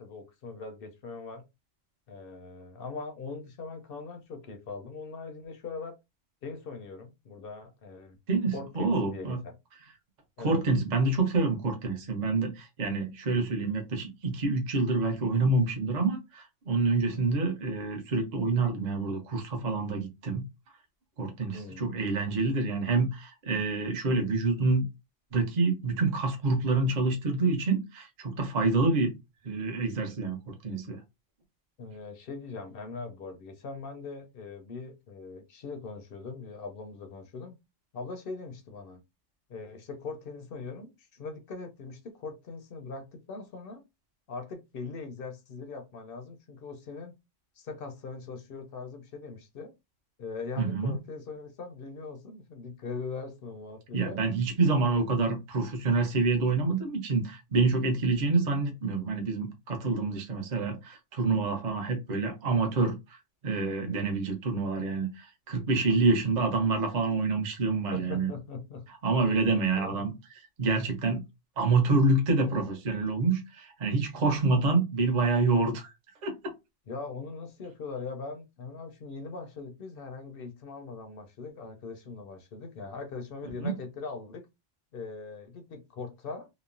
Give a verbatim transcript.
Tabii o kısmı biraz geçmem var. Ee, ama onun dışında ben Kanon'dan çok keyif aldım. Onun haricinde şu aralar tenis oynuyorum. Burada e, Tenis. kort tenisi Oo, diye bak. geçer. Evet. Kort tenisi. Ben de çok severim kort tenisi. Ben de yani şöyle söyleyeyim yaklaşık iki üç yıldır belki oynamamışımdır ama onun öncesinde e, sürekli oynardım. Yani burada kursa falan da gittim. Kort tenisi de Hmm. çok eğlencelidir. Yani hem e, şöyle vücudundaki bütün kas gruplarını çalıştırdığı için çok da faydalı bir e, egzersiz yani kort tenisi. Ee, şey diyeceğim Emre abi, bu arada geçen ben de e, bir e, kişiyle konuşuyordum, bir ablamızla konuşuyordum. Abla şey demişti bana, e, işte kort tenisi oynuyorum, şuna dikkat et demişti. Kort tenisini bıraktıktan sonra artık belli egzersizleri yapman lazım, çünkü o senin sırt kaslarını çalışıyor tarzı bir şey demişti. Ee, Hı yani hı. kort tenisi oynadıysan bilgin olsun, dikkat edersin o Ya muhabbete. ben hiçbir zaman o kadar profesyonel seviyede oynamadığım için beni çok etkileyeceğini zannetmiyorum. Hani bizim katıldığımız işte mesela turnuvalar falan hep böyle amatör e, denebilecek turnuvalar yani. kırk beş elli yaşında adamlarla falan oynamışlığım var yani. Ama öyle deme yani Evet. adam gerçekten amatörlükte de profesyonel olmuş. Yani hiç koşmadan beni bayağı yordu. Ya onu nasıl yapıyorlar ya? Ben Emre abi, şimdi yeni başladık, biz herhangi bir eğitim almadan başladık. Arkadaşımla başladık. Yani arkadaşıma Hı bildiğin hı. raketleri aldık. Ee, gittik kortta.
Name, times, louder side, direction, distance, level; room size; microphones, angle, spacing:
voice 1, 0.0-1.4 2.1-6.0 6.4-8.2 8.5-9.5 10.4-10.6 21.5-21.9 31.8-37.5 37.9-39.0 39.5-43.8 44.3-47.1 47.6-49.7 50.2-54.2 54.9-55.0 58.4-58.5 59.8-60.2 63.8-64.5 67.9-68.8 69.7-70.2 76.9-84.4 84.9-86.5, left 4 dB, 60° left, 0.6 m, -41 dB
voice 2, 8.3-9.4 10.4-20.4 21.2-24.8 25.3-29.1 29.4-31.0 50.6-50.9 53.9-63.2 63.4-68.3 69.0-70.1 70.6-71.2 71.6-75.9 76.2-76.5 83.6-83.7, right 3 dB, 45° right, 0.7 m, -27 dB
3.0 x 2.0 x 2.4 m
omnidirectional pair, 1.3 m